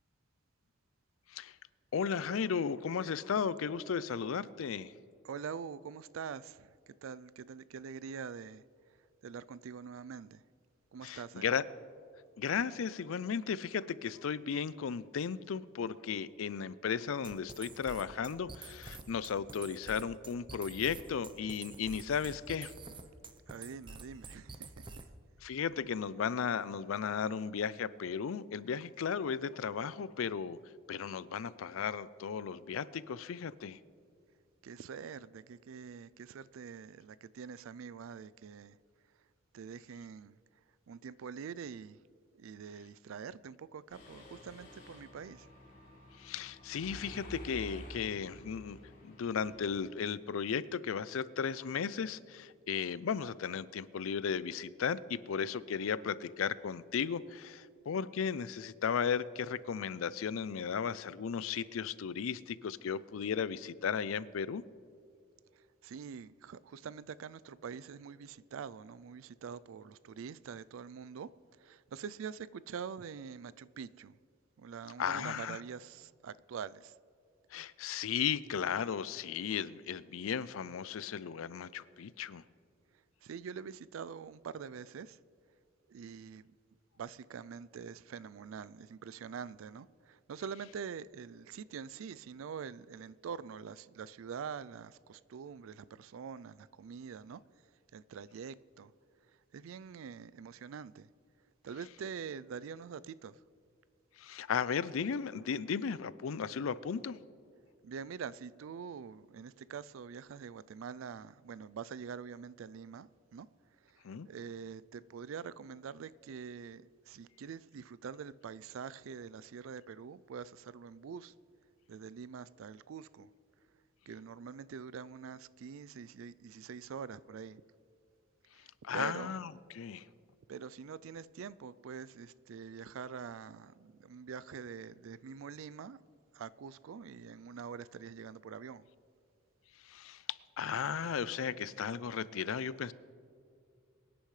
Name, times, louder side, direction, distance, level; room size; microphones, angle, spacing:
voice 1, 1.9-4.9 11.0-11.6 12.4-22.7 25.4-30.6 30.9-33.8 46.2-64.6 75.0-75.6 77.5-82.4 104.2-107.2 114.0-114.3 128.8-130.1 139.8-142.9, left 7 dB, 75° left, 0.4 m, -35 dB
voice 2, 5.2-10.4 10.9-11.5 23.5-25.1 34.6-38.8 39.5-40.4 40.9-42.0 42.4-45.5 65.5-74.2 74.6-76.9 82.9-85.2 85.9-86.6 87.0-97.4 97.9-98.9 99.2-101.1 101.6-103.4 107.8-121.3 121.9-123.3 124.1-127.6 128.5-129.3 130.5-136.0 136.3-138.9, right 6 dB, 70° right, 0.4 m, -45 dB
sound 1, 17.2-25.2, right 4 dB, 25° right, 0.7 m, -48 dB
Mechanisms, 43.9-49.8, equal, 45° left, 3.2 m, -51 dB
23.5 x 10.0 x 3.2 m
head